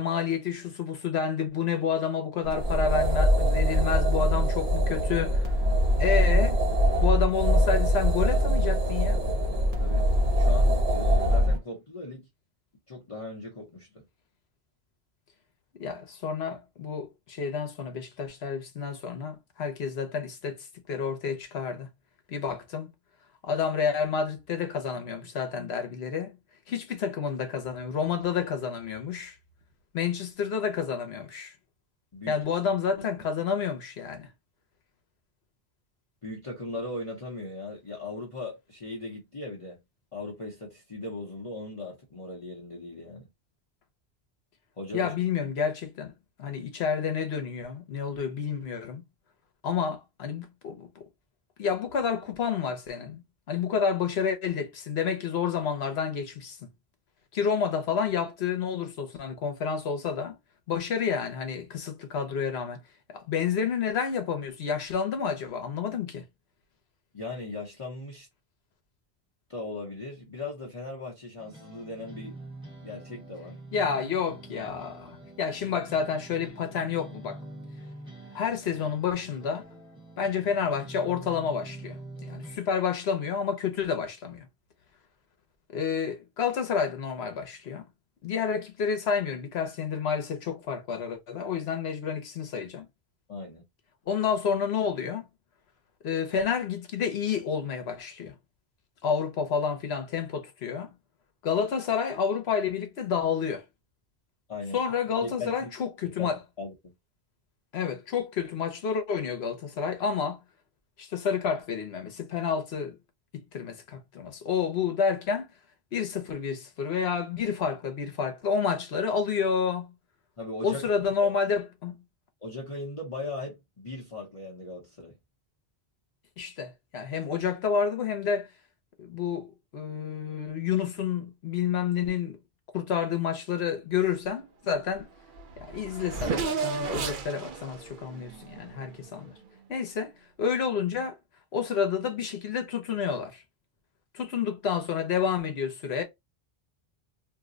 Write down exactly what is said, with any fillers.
maliyeti şusu busu dendi. Bu ne, bu adama bu kadar para vermez, verilmez, bu adam çok mu kötü? Eee bu adam olmasaydı sen gol atamayacaktın ya. Evet. Şu an zaten koptu da lig çok daha önce kopmuştu. Ya sonra bu şeyden sonra, Beşiktaş derbisinden sonra herkes zaten istatistikleri ortaya çıkardı. Bir baktım adam Real Madrid'de de kazanamıyormuş zaten derbileri. Hiçbir takımında kazanamıyor. Roma'da da kazanamıyormuş. Manchester'da da kazanamıyormuş. Büyük, yani bu adam zaten kazanamıyormuş yani. Büyük takımları oynatamıyor ya. Ya Avrupa şeyi de gitti ya bir de. Avrupa istatistiği de bozuldu. Onun da artık morali yerinde değil yani. Hoca ya da... bilmiyorum gerçekten. Hani içeride ne dönüyor, ne oluyor bilmiyorum. Ama hani bu, bu, bu, ya bu kadar kupan var senin. Hani bu kadar başarı elde etmişsin. Demek ki zor zamanlardan geçmişsin. Ki Roma'da falan yaptığı ne olursa olsun, hani konferans olsa da başarı yani, hani kısıtlı kadroya rağmen. Ya benzerini neden yapamıyorsun? Yaşlandı mı acaba? Anlamadım ki. Yani yaşlanmış da olabilir. Biraz da Fenerbahçe şanssızlığı denen bir gerçek de var. Ya yok ya. Ya şimdi bak, zaten şöyle bir patern yok mu bak. Her sezonun başında bence Fenerbahçe ortalama başlıyor. Yani süper başlamıyor ama kötü de başlamıyor. Ee, Galatasaray'da normal başlıyor. Diğer rakipleri saymıyorum. Birkaç senedir maalesef çok fark var arada. O yüzden mecburen ikisini sayacağım. Aynen. Ondan sonra ne oluyor? Ee, Fener gitgide iyi olmaya başlıyor. Avrupa falan filan tempo tutuyor. Galatasaray Avrupa ile birlikte dağılıyor. Aynen. Sonra Galatasaray çok kötü maç. Evet, çok kötü maçlar oynuyor Galatasaray ama işte sarı kart verilmemesi, penaltı ittirmesi, kaktırması, o bu derken bir sıfır bir sıfır veya bir farkla bir farkla o maçları alıyor. Tabii Ocak, o sırada normalde Ocak ayında bayağı hep bir farkla yendi Galatasaray. İşte yani hem Ocak'ta vardı bu, hem de bu e, Yunus'un bilmem nenin kurtardığı maçları görürsen zaten ya izlesen özetlere baksan az çok anlıyorsun yani, herkes anlar. Neyse, öyle olunca o sırada da bir şekilde tutunuyorlar. Tutunduktan sonra devam ediyor süre.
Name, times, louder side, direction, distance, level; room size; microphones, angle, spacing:
voice 1, 0.0-5.5 6.0-6.6 7.0-9.2 15.7-21.9 22.3-22.9 23.4-26.4 26.7-29.4 29.9-31.5 32.3-34.3 44.9-46.1 46.4-49.0 49.6-50.9 51.6-53.2 53.5-56.7 57.3-60.4 60.7-62.8 63.1-66.2 73.7-77.4 78.3-79.6 80.2-84.5 85.7-87.9 88.2-92.9 94.1-95.2 96.0-98.3 99.0-100.9 101.4-103.6 104.7-106.4 107.7-110.4 111.0-112.9 113.3-115.5 115.9-119.9 120.6-122.0 126.4-128.5 129.0-132.4 132.7-135.1 135.6-139.3 139.7-140.1 140.4-141.2 141.5-143.4 144.1-146.0, left 6 dB, 75° left, 1.0 m, -29 dB
Soft Wind, 2.4-11.6, equal, 40° right, 0.9 m, -23 dB
voice 2, 9.8-10.1 10.4-12.3 12.9-14.0 32.1-32.4 33.0-33.1 36.2-39.8 40.1-43.3 44.8-45.1 67.1-68.3 69.5-72.3 72.8-73.6 93.3-93.6 104.5-104.8 105.2-105.7 106.2-106.3 106.6-106.9 120.4-121.3 122.4-125.1, left 2 dB, 35° left, 0.8 m, -38 dB
sound 1, 71.4-82.6, right 2 dB, 5° right, 0.9 m, -45 dB
Race car auto racing / Accelerating revving vroom, 135.0-135.1 135.3-139.3, right 5 dB, 60° right, 0.7 m, -34 dB
2.7 x 2.1 x 3.7 m
omnidirectional pair, 1.1 m